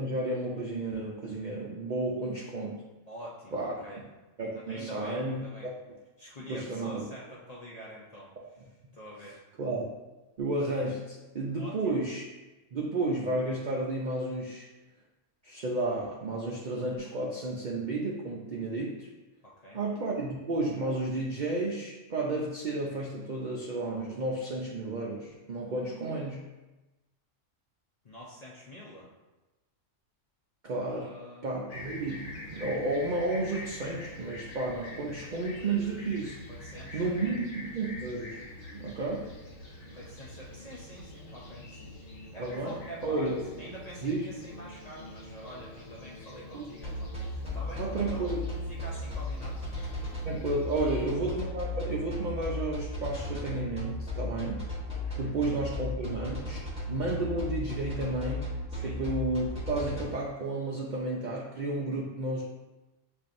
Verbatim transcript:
jogaria uma cozinha, cozinha boa com desconto. Ótimo, ok. Claro, já Ainda começar bem, ainda bem. Escolhi a depois pessoa também. certa para ligar então. Estou a ver. Claro, eu arranjo-te. Ótimo. Depois, depois vai gastar ali mais uns, sei lá, mais uns trezentos, quatrocentos Nvidia, como tinha dito. Ok. Ah, pá, e depois mais os D Js, pá, deve ser a festa toda, sei lá, uns novecentos mil euros. Não contes com menos. novecentos mil? Claro, Ah, pá, ou, ou, uma- ou uns oitocentos, mas pá, não contes com muito menos do que isso. No oitocentos? mínimo quinhentos euros, ok? oitocentos? Sim, sim, sim. Ok, sim. É Tá provável, é bem? provável. Olha, Ainda pensei que ia diz, sair mais caro, mas olha, ainda bem que falei contigo. Está bem, está então tranquilo, fica assim combinado. tranquilo. Olha, eu vou-te mandar, eu vou-te mandar já os passos que eu tenho em mente, está bem? Depois nós confirmamos. Manda-me o D J também, que é para Sim. eu estás em contato com ele, mas eu também estar. Cria um grupo de nós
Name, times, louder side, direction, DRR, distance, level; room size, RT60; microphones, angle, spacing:
voice 1, 0.0-2.8 3.5-3.9 4.4-5.7 6.5-7.0 8.4-8.5 9.6-9.9 10.4-12.2 12.7-14.7 15.4-19.1 19.7-26.5 30.6-31.1 31.4-36.4 36.9-38.4 38.7-39.3 42.4-42.8 43.0-43.4 44.0-44.3 46.5-46.7 47.8-48.4 50.2-54.7 55.2-58.5 58.8-62.4, right 2 dB, 60° right, -3 dB, 0.4 m, -32 dB
voice 2, 3.1-4.0 4.4-5.7 6.2-8.7 8.9-9.4 11.6-11.9 19.4-19.8 28.0-29.1 31.0-31.5 36.5-37.3 39.9-41.9 42.3-48.3 48.7-49.7 50.7-51.1 55.0-55.4 58.7-59.0, equal, 45° left, -5 dB, 0.5 m, -47 dB
Fixed-wing aircraft airplane, 31.7-51.1, left 1 dB, 65° left, 1.2 m, -45 dB
sound 1, 46.8-60.0, left 2 dB, 5° right, 1.0 m, -35 dB
7.0 x 2.6 x 2.5 m, 1.1 s
omnidirectional pair, 1.4 m